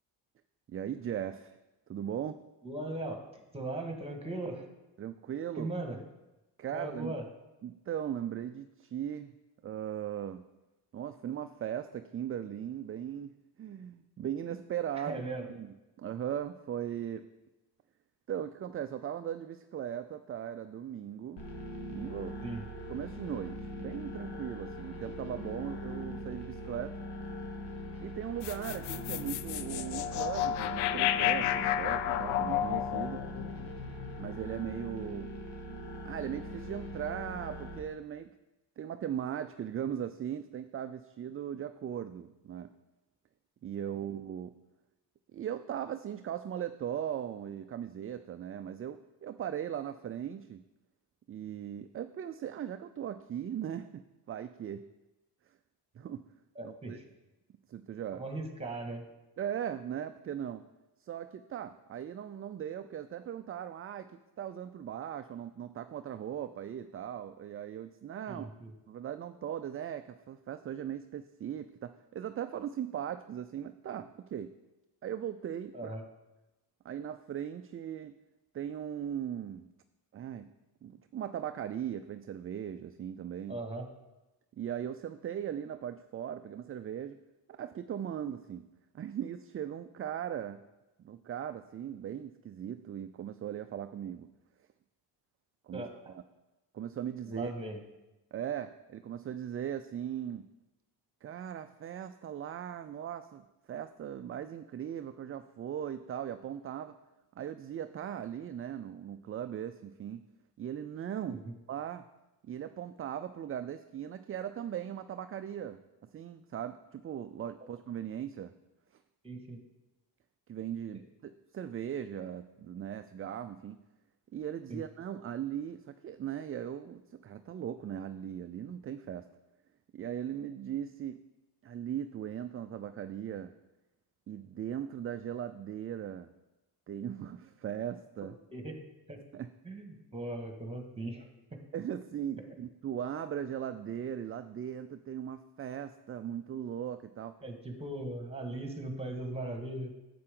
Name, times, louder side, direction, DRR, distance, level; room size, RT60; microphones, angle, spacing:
voice 1, 0.7-1.5 1.9-2.4 5.0-5.7 6.6-7.2 7.6-9.3 9.6-10.4 10.9-15.2 15.5-17.3 18.3-21.4 21.9-22.4 22.9-27.0 28.0-33.2 34.2-35.3 36.0-38.3 38.8-42.7 43.6-44.5 45.3-50.6 51.3-54.8 56.0-56.3 56.6-57.0 57.7-58.2 59.4-60.6 61.0-64.1 64.4-68.5 68.9-74.5 75.0-75.9 76.8-78.1 78.5-79.7 80.1-80.5 80.8-83.6 84.6-87.2 87.5-88.7 88.9-90.6 91.0-94.3 95.7-96.2 96.7-97.5 98.3-100.5 101.2-106.9 107.4-110.2 110.6-111.4 111.7-112.0 112.5-118.5 120.5-123.8 124.3-129.3 129.9-131.2 131.6-133.5 134.3-136.3 136.9-138.4 139.3-139.5 141.7-147.4, right 9 dB, 30° right, 10 dB, 0.4 m, -38 dB
voice 2, 2.6-4.7 5.6-6.0 6.7-7.3 14.9-15.5 22.4-22.6 56.6-57.0 58.1-59.1 68.3-68.7 75.7-76.0 83.5-83.9 95.7-96.1 97.3-97.8 111.3-111.5 119.2-119.6 124.7-124.8 138.5-138.8 139.1-139.2 139.6-141.3 142.4-142.5 147.4-149.9, right 2 dB, 15° right, 4 dB, 1.8 m, -39 dB
sound 1, 21.4-37.8, equal, 60° left, 1.8 m, -42 dB
sound 2, 28.4-34.7, left 11 dB, 80° left, 0.6 m, -32 dB
9.6 x 7.7 x 3.8 m, 1.0 s
supercardioid pair, 70°, 47 cm